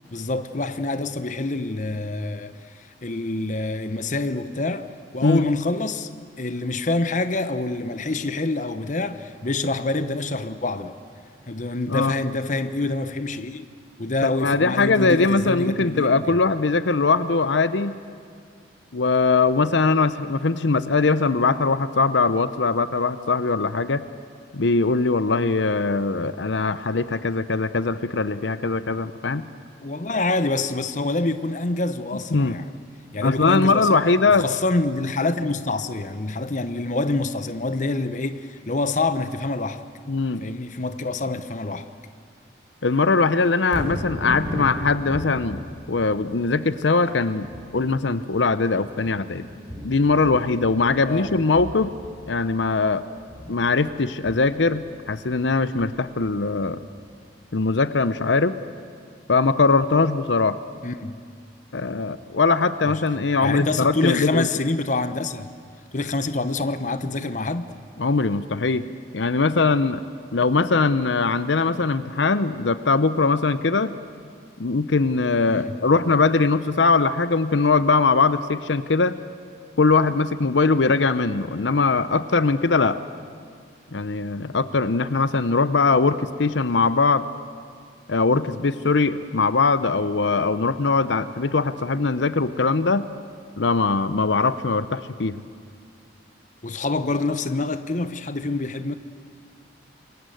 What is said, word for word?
بالظبط، كل واحد فينا قاعد اصلا بيحل ال- ال- المسائل وبتاع. واول ما امم. نخلص اللي مش فاهم حاجه او اللي ما لحقش يحل او بتاع بيشرح بقى، نبدا نشرح لبعض بقى، نبدأ ده اه. فاهم ده فاهم ايه وده ما فهمش ايه، وده طب ما وقف دي معايا حاجة امتى زي ودي دي جت ازاي مثلا ودي جت ممكن تبقى امتى. كل واحد بيذاكر لوحده عادي، و- ومثلا انا مس- ما فهمتش المسألة دي، مثلا ببعتها لواحد صاحبي على الواتس، ببعتها لواحد صاحبي ولا حاجة، بيقول لي والله آه، انا حليتها كذا كذا كذا، الفكرة اللي فيها كذا كذا، فاهم؟ والله عادي، بس بس هو ده بيكون انجز واسرع امم. يعني. يعني ده اصلا بيكون أنا انجز المرة واسرع، الوحيدة. وخاصه للحالات المستعصيه، يعني الحالات يعني للمواد المستعصيه، المواد اللي هي اللي بقى ايه اللي هو صعب انك تفهمها لوحدك. امم. فاهمني، في مواد كده صعب انك تفهمها لوحدك. المرة الوحيدة اللي أنا مثلا قعدت مع حد مثلا و- ونذاكر سوا، كان قول مثلا في أولى إعدادي أو في تانية إعدادي. دي المرة الوحيدة وما عجبنيش اه. الموقف. يعني ما ما عرفتش أذاكر، حسيت إن أنا مش مرتاح في ال- في المذاكرة، مش عارف، فما كررتهاش بصراحة. امم. ولا حتى ماشي. مثلا إيه، يعني عمري انت اصلا خرجت طول من البيت الخمس قلت. سنين بتوع هندسه طول الخمس سنين بتوع هندسه عمرك ما قعدت تذاكر مع حد؟ عمري مستحيل. يعني مثلا لو مثلا عندنا مثلا امتحان زي بتاع بكرة مثلا كده، ممكن آه، امم. رحنا بدري نص ساعة ولا حاجة، ممكن نقعد بقى مع بعض في سيكشن كده، كل واحد ماسك موبايله بيراجع منه، انما اكتر من كده لا. يعني آه، اكتر ان احنا مثلا نروح بقى ورك ستيشن مع بعض، ورك سبيس سوري مع بعض، او آه، او نروح نقعد ع- في بيت واحد صاحبنا نذاكر والكلام ده، لا ما ما بعرفش، ما برتاحش فيها. واصحابك برضه نفس دماغك كده، مفيش حد فيهم بيحبك؟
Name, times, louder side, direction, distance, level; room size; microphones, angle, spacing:
voice 1, 0.1-4.9 5.1-6.1 6.4-11.0 11.5-13.7 14.0-16.4 29.8-32.7 33.1-39.8 40.4-41.9 51.0-51.4 60.8-61.2 62.8-63.0 63.4-65.5 65.9-67.7 75.5-75.8 96.6-98.9, left 2 dB, 40° left, 0.9 m, -26 dB
voice 2, 14.2-17.9 18.9-24.0 24.5-29.4 32.3-32.6 33.2-34.4 40.1-40.4 42.8-45.6 45.9-49.4 49.8-51.9 52.3-53.0 53.5-56.8 57.5-58.5 59.3-60.6 61.7-64.5 68.0-68.9 69.1-70.0 70.3-73.9 74.6-79.1 79.8-83.0 83.9-87.2 88.1-93.1 93.6-95.4, left 4 dB, 80° left, 0.8 m, -21 dB
Thunder, 43.7-57.8 58.3-58.4, equal, 20° right, 6.7 m, -37 dB
27.0 x 22.5 x 7.9 m
head